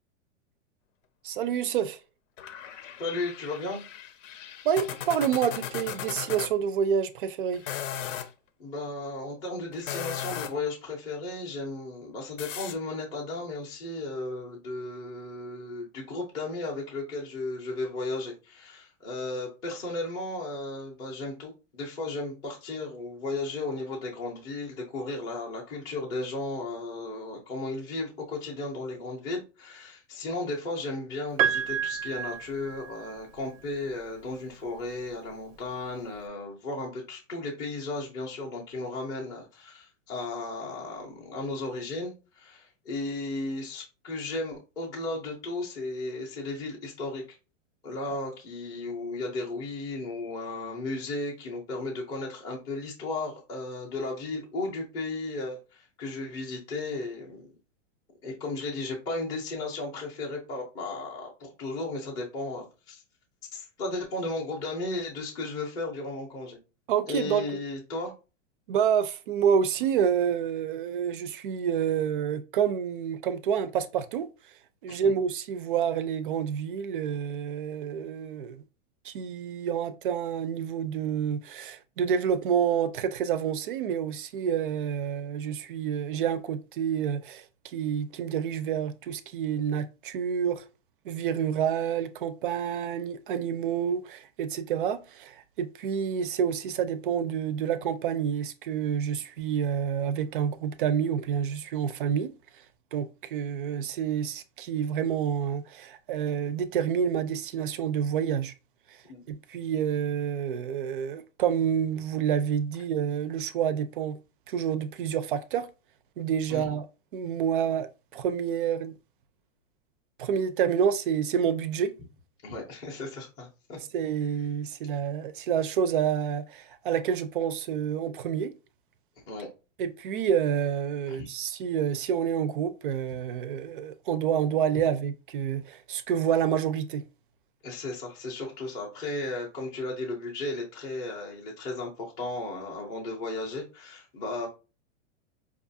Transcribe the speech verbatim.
Salut Youssef. Salut, tu vas bien? Oui, parle-moi de tes destinations de voyage préférées. Ben, en termes de destination de voyage préféré, j'aime, ben, ça dépend de mon état d'âme et aussi euh, de, du groupe d'amis avec lequel je, je vais voyager. Euh, personnellement, euh, ben, j'aime tout. Des fois, j'aime partir ou voyager au niveau des grandes villes, découvrir la, la culture des gens, euh, comment ils vivent au quotidien dans les grandes villes. Sinon, des fois, j'aime bien visiter tout ce qui est nature, euh, camper euh, dans une forêt, à la montagne, euh, voir un peu tous tous les paysages, bien sûr, donc qui nous ramènent à, à nos origines. Et ce que j'aime au-delà de tout, c'est, c'est les villes historiques. Là, qui, où il y a des ruines ou un musée qui nous permet de connaître un peu l'histoire euh, de la ville ou du pays euh, que je vais visiter. Et comme je l'ai dit, j'ai pas une destination préférée par- par- pour toujours, mais ça dépend, euh, ça dépend de mon groupe d'amis et de ce que je veux faire durant mon congé. Ok, donc, Et toi? bah, f- moi aussi, euh, je suis euh, comme, comme toi, un passe-partout. J'aime aussi voir les grandes villes euh, qui ont atteint un niveau de, de développement très très avancé, mais aussi euh, je suis, euh, j'ai un côté euh, qui, qui me dirige vers tout ce qui est nature, vie rurale, campagne, animaux, et cetera. Et puis, c'est aussi, ça dépend de, de la campagne. Est-ce que je suis euh, avec un groupe d'amis ou bien je suis en famille? Donc, euh, c'est ce qui vraiment euh, détermine ma destination de voyage. Et puis, euh, comme vous l'avez dit, euh, le choix dépend toujours de plusieurs facteurs. Mhm. Déjà, moi, première, premier déterminant, c'est, c'est mon budget. Ouais, c'est certain. C'est, c'est la, c'est la chose à, à laquelle je pense euh, en premier. Ouais. Et puis, euh, si, euh, si on est en groupe, euh, on doit, on doit aller avec euh, ce que voit la majorité. C'est ça, c'est surtout ça. Après, euh, comme tu l'as dit, le budget, il est très, euh, il est très important euh, avant de voyager. Bah,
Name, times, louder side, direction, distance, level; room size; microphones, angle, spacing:
voice 1, 1.2-2.0 4.6-7.6 66.9-67.4 68.7-74.3 74.8-78.6 79.0-90.6 91.1-102.3 102.9-108.5 109.3-114.2 114.5-115.7 116.2-116.8 117.1-118.9 120.2-121.9 123.9-128.5 129.8-137.0, right 8 dB, 45° right, 0.4 m, -28 dB
soda machine, 2.4-6.5 7.5-8.3 9.7-10.7 12.4-12.7, left 9 dB, 75° left, 0.7 m, -37 dB
voice 2, 3.0-3.8 8.6-47.2 47.8-57.5 58.2-63.0 63.5-66.6 67.1-68.1 74.9-75.0 109.1-109.3 116.5-116.7 122.4-123.8 129.3-129.5 131.1-131.3 137.6-144.5, left 2 dB, 10° left, 0.5 m, -35 dB
Piano, 31.4-33.4 34.7-34.8, right 8 dB, 90° right, 0.6 m, -29 dB
5.1 x 2.4 x 2.6 m
supercardioid pair, 165°, 38 cm